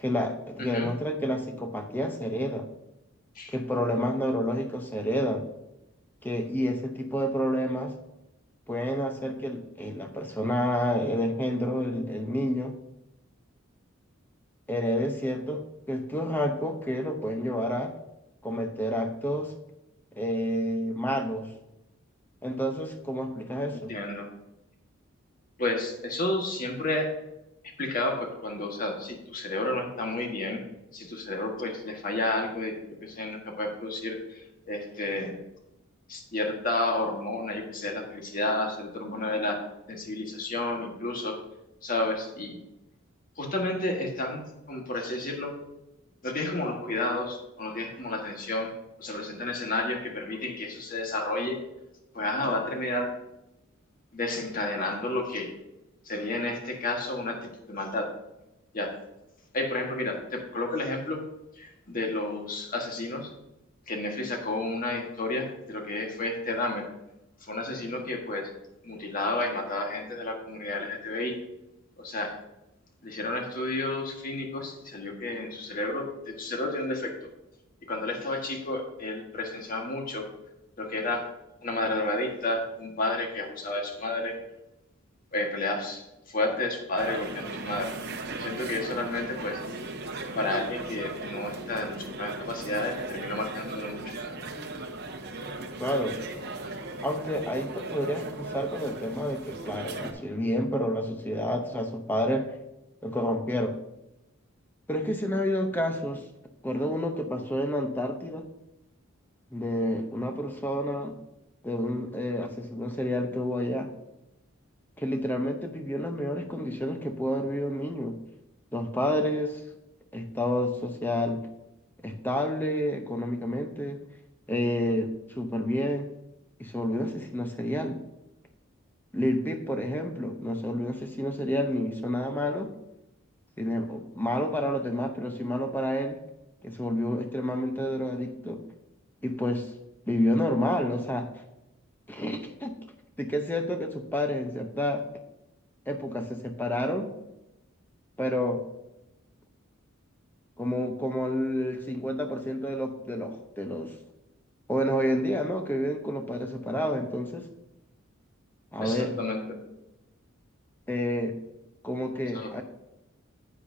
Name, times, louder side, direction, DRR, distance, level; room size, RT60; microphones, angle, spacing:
voice 1, 0.0-2.7 3.5-5.5 6.2-8.0 8.7-12.8 14.7-18.0 18.4-19.5 20.1-21.5 22.4-23.9 95.8-96.2 97.0-102.6 103.0-103.8 104.9-106.2 106.6-108.4 109.5-111.1 111.6-113.9 115.0-118.2 118.7-119.6 120.1-121.4 122.0-124.0 124.5-126.1 126.6-128.0 129.1-132.7 133.6-136.2 136.6-138.6 139.2-139.7 140.1-141.4 142.1-142.7 143.2-145.0 145.9-147.1 148.2-148.6 150.6-154.0 154.7-157.5 158.7-159.1 160.9-161.4 161.8-162.6, equal, 10° left, 5 dB, 0.8 m, -29 dB
voice 2, 0.6-0.9 3.4-3.9 23.9-24.3 25.6-27.1 27.8-30.6 30.9-35.4 36.1-39.6 39.9-41.4 41.8-42.6 43.4-44.4 44.7-45.5 46.2-48.7 49.0-51.6 52.1-53.1 54.1-55.5 56.1-58.1 58.7-59.0 59.5-61.2 61.6-63.3 63.9-66.9 67.5-68.5 68.8-71.4 72.0-72.3 73.0-77.1 77.9-80.2 80.8-81.3 81.6-84.4 85.3-87.9 88.4-89.6 90.4-94.0 158.8-159.6 162.3-162.5, left 2 dB, 40° left, 2 dB, 1.6 m, -31 dB
sound 1, 87.0-100.1, right 2 dB, 50° right, 1.0 m, -37 dB
9.7 x 8.8 x 2.8 m, 0.93 s
head